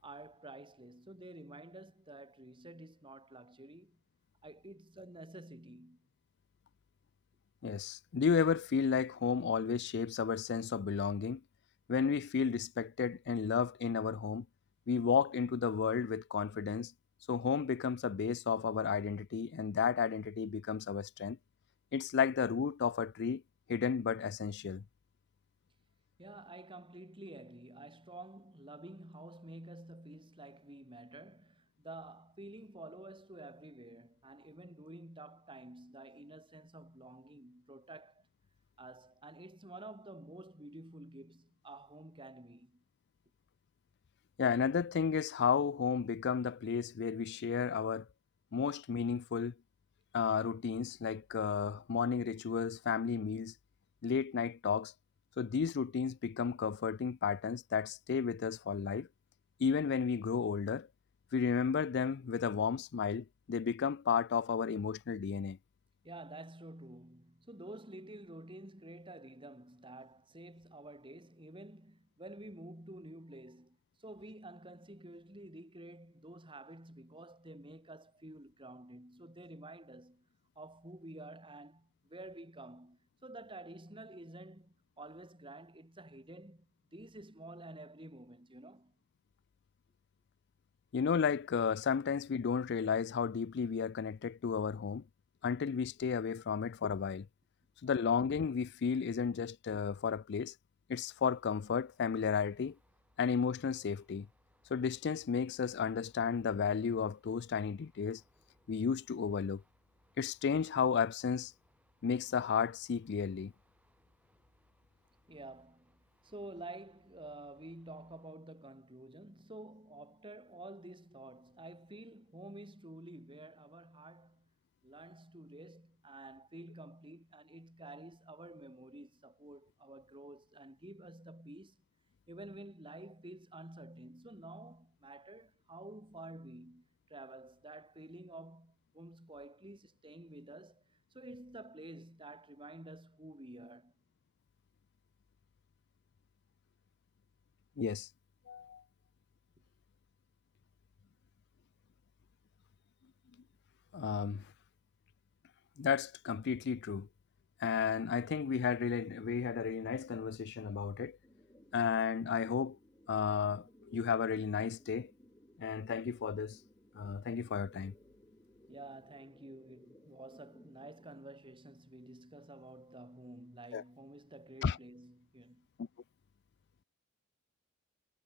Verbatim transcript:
are priceless. So they remind us that reset is not luxury, I- it's a necessity. Yes. Do you ever feel like home always shapes our sense of belonging? When we feel respected and loved in our home, we walk into the world with confidence. So, home becomes a base of our identity, and that identity becomes our strength. It's like the root of a tree, hidden but essential. Yeah, I completely agree. A strong, loving house makes us the feels like we matter. The feeling follows us to everywhere, and even during tough times, the inner sense of belonging protects us, and it's one of the most beautiful gifts a home can be. Yeah, another thing is how home become the place where we share our most meaningful uh, routines like uh, morning rituals, family meals, late night talks. So these routines become comforting patterns that stay with us for life. Even when we grow older, we remember them with a warm smile. They become part of our emotional D N A. Yeah, that's so true. So those little routines create a rhythm that shapes our days even when we move to new place. So we unconsciously recreate those habits because they make us feel grounded. So they remind us of who we are and where we come. So the traditional isn't always grand, it's a hidden these small and every moments, you know. You know, like uh, sometimes we don't realize how deeply we are connected to our home until we stay away from it for a while. So the longing we feel isn't just uh, for a place, it's for comfort, familiarity, and emotional safety. So distance makes us understand the value of those tiny details we used to overlook. It's strange how absence makes the heart see clearly. Yeah. So, like uh, we talk about the conclusion. So, after all these thoughts, I feel home is truly where our heart learns to rest and feel complete, and it carries our memories, support our growth, and give us the peace even when life feels uncertain. So, now matter how far we travels, that feeling of home's quietly staying with us. So, it's the place that reminds us who we are. Yes. Um, That's completely true. And I think we had really we had a really nice conversation about it. And I hope uh, you have a really nice day. And thank you for this. Uh, thank you for your time. Yeah, thank you. It was a nice conversations we discuss about the home. Like home is the great place. You know.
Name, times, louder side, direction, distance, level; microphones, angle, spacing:
voice 1, 0.0-4.0 4.4-6.1 26.2-38.2 38.8-42.8 66.0-80.2 80.5-88.9 115.3-124.5 124.8-131.8 132.3-143.9 168.7-175.7, right 1 dB, 25° right, 3.4 m, -51 dB
voice 2, 7.6-11.4 11.9-14.5 14.9-16.9 17.3-21.4 21.9-23.4 23.7-24.8 44.4-48.1 48.5-49.5 50.1-53.5 54.0-54.9 55.4-59.1 59.6-60.9 61.3-65.6 90.9-95.0 95.4-97.3 97.8-100.5 100.9-102.7 103.2-104.3 104.7-108.2 108.7-109.6 110.2-111.5 112.0-113.5 147.8-148.1 148.5-148.8 153.9-154.5 155.8-157.1 157.6-161.2 161.7-162.8 163.1-165.1 165.6-166.6 166.9-167.9 173.7-173.8 174.6-174.8 175.8-175.9, left 6 dB, 55° left, 0.4 m, -33 dB
sound 1, 101.1-118.3, equal, 5° right, 5.4 m, -72 dB
sound 2, 161.2-171.2, equal, 15° left, 4.0 m, -63 dB
head